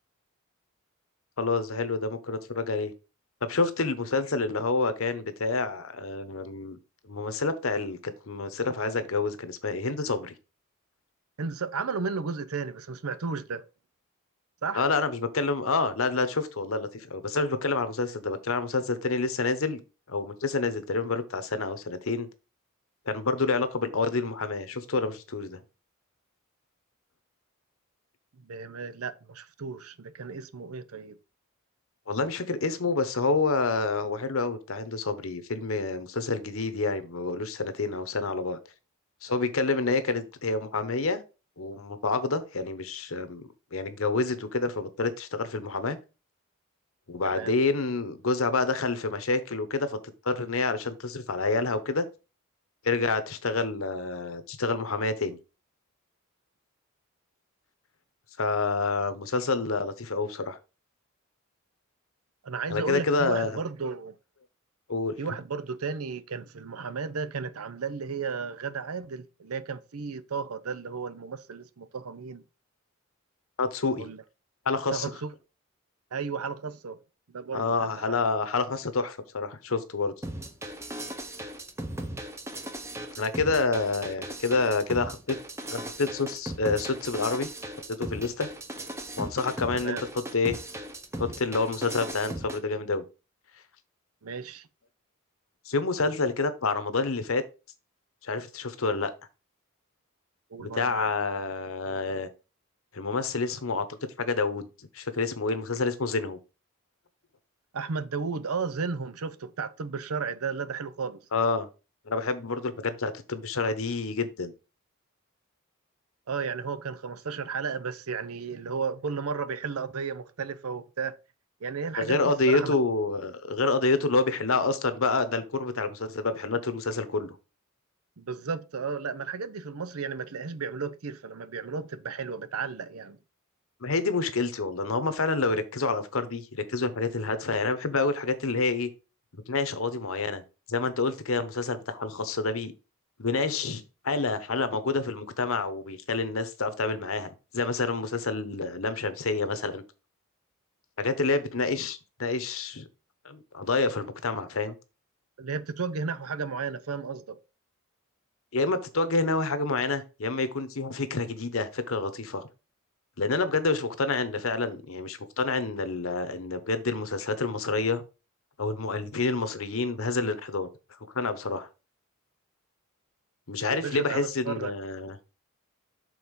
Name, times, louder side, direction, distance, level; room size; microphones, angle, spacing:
voice 1, 1.4-2.9 3.4-6.8 7.0-10.3 14.7-19.8 20.1-22.3 23.1-25.6 32.1-38.6 39.2-41.2 41.6-46.0 47.1-50.0 50.2-52.0 52.8-55.4 58.4-60.6 62.7-63.6 64.9-65.2 73.6-74.1 74.6-75.1 77.5-80.1 83.2-85.4 85.7-87.5 87.9-88.5 89.2-90.0 90.3-90.6 91.2-93.0 95.7-97.4 98.2-99.1 100.6-102.3 102.9-103.8 104.2-106.4 111.3-111.7 112.1-114.5 122.0-127.3 133.8-138.9 139.3-140.4 140.7-142.7 143.2-147.3 147.5-149.8 151.0-152.9 153.2-154.7 158.5-162.4 163.2-168.0 168.6-170.7 171.1-171.7 173.5-175.2, left 3 dB, 75° left, 0.9 m, -28 dB
voice 2, 11.4-13.6 14.6-14.9 28.4-31.2 47.2-47.5 62.4-64.2 65.2-72.4 74.0-74.2 74.9-75.3 76.1-77.0 77.3-78.2 89.7-90.0 94.2-94.7 100.5-101.1 107.7-111.2 116.3-121.1 121.6-122.7 128.2-133.2 155.4-157.4 173.7-174.7, right 5 dB, 90° right, 0.7 m, -34 dB
sound 1, 80.2-92.6, right 1 dB, 10° right, 0.7 m, -38 dB
6.4 x 4.1 x 5.2 m
head